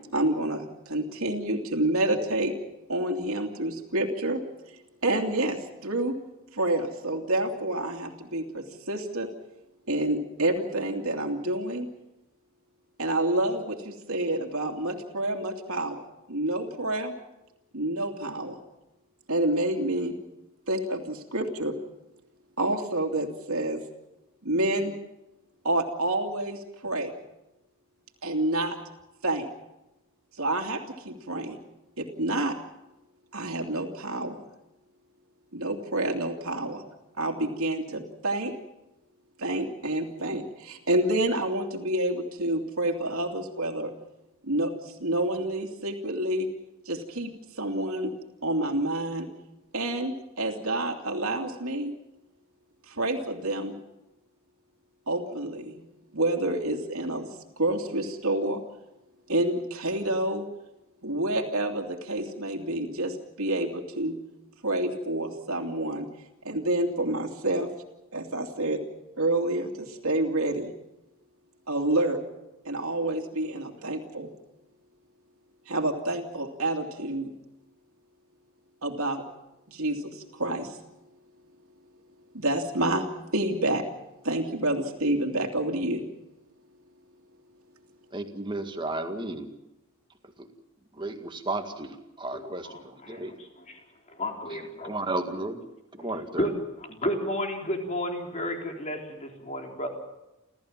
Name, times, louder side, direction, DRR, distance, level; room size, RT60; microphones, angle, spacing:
voice 1, 0.1-2.5 2.9-4.4 5.0-6.1 6.5-9.3 9.9-11.9 13.0-16.0 16.3-17.1 17.7-18.6 19.3-20.2 20.7-21.8 22.6-23.8 24.4-25.0 25.6-27.1 28.2-28.8 29.2-29.5 30.4-31.6 32.0-32.6 33.3-34.4 35.5-36.8 37.2-38.5 39.4-43.9 44.4-46.5 46.9-47.3 47.6-48.1 48.4-49.3 49.7-51.9 52.9-53.8 55.1-55.8 56.1-57.3 57.6-58.6 59.3-60.5 61.0-64.2 64.6-66.1 66.4-67.7 68.1-68.8 69.2-70.7 71.7-72.2 72.6-74.3 75.7-77.3 78.8-79.2 79.7-80.8 82.3-83.1 83.3-83.8 84.2-86.0, right 1 dB, 85° right, 2 dB, 2.7 m, -28 dB
voice 2, 88.1-89.5 90.4-90.5 91.0-93.4 94.8-95.6 95.9-96.5, right 2 dB, 20° right, 6 dB, 1.9 m, -33 dB
voice 3, 92.3-93.8 94.1-95.1 96.0-96.5 96.8-99.9, left 1 dB, 35° left, 2 dB, 3.8 m, -33 dB
29.5 x 14.5 x 7.5 m, 0.96 s
head